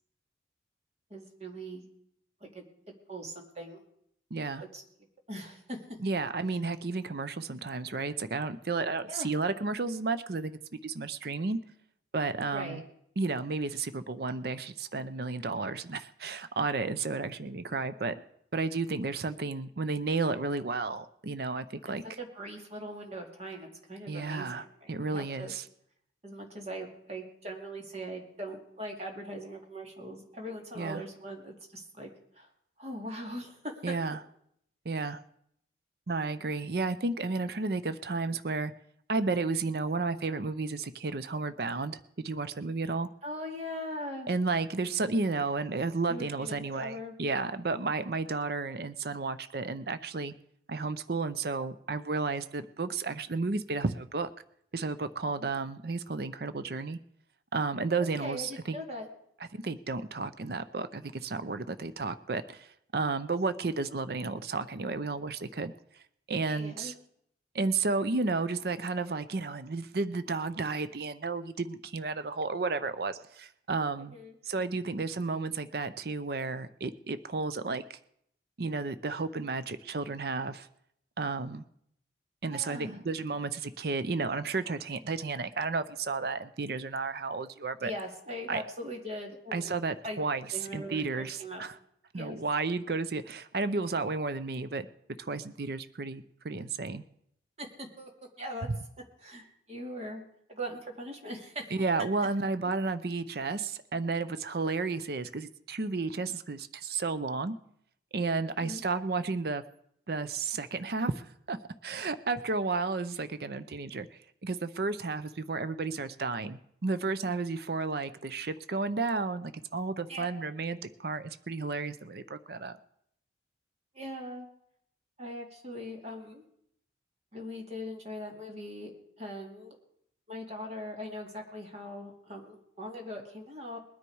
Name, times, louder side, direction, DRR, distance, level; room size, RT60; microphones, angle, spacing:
voice 1, 1.1-1.9 2.4-2.6 3.1-3.8 4.6-4.8 5.3-5.8 9.1-9.3 12.5-12.8 21.9-25.5 26.2-32.5 32.8-33.7 43.2-44.3 46.1-47.1 58.2-59.1 66.5-66.9 74.1-74.3 82.5-83.0 87.8-89.7 90.0-90.2 90.5-91.6 92.1-92.4 97.6-98.1 98.4-98.7 99.2-100.2 100.5-101.6 108.6-108.8 120.1-120.4 123.9-124.5 125.2-126.4 127.3-128.9 129.2-129.8 130.3-133.8, equal, 35° right, 2 dB, 2.4 m, -41 dB
voice 2, 4.3-4.6 6.0-11.6 12.1-12.8 13.2-18.1 18.5-22.0 24.1-25.6 30.8-31.0 33.8-34.2 34.9-35.2 36.1-38.7 39.1-43.1 44.3-50.3 50.7-54.3 54.7-57.0 57.5-58.8 59.5-65.7 66.3-66.9 67.5-74.1 74.4-78.0 78.6-80.7 81.2-81.6 82.4-87.9 88.5-88.6 89.5-90.4 90.7-91.8 92.1-94.9 95.2-97.0 101.7-107.6 108.1-109.6 110.1-111.6 111.8-114.1 114.4-122.7, right 3 dB, 55° right, 12 dB, 0.6 m, -32 dB
20.5 x 9.9 x 4.7 m, 0.72 s
head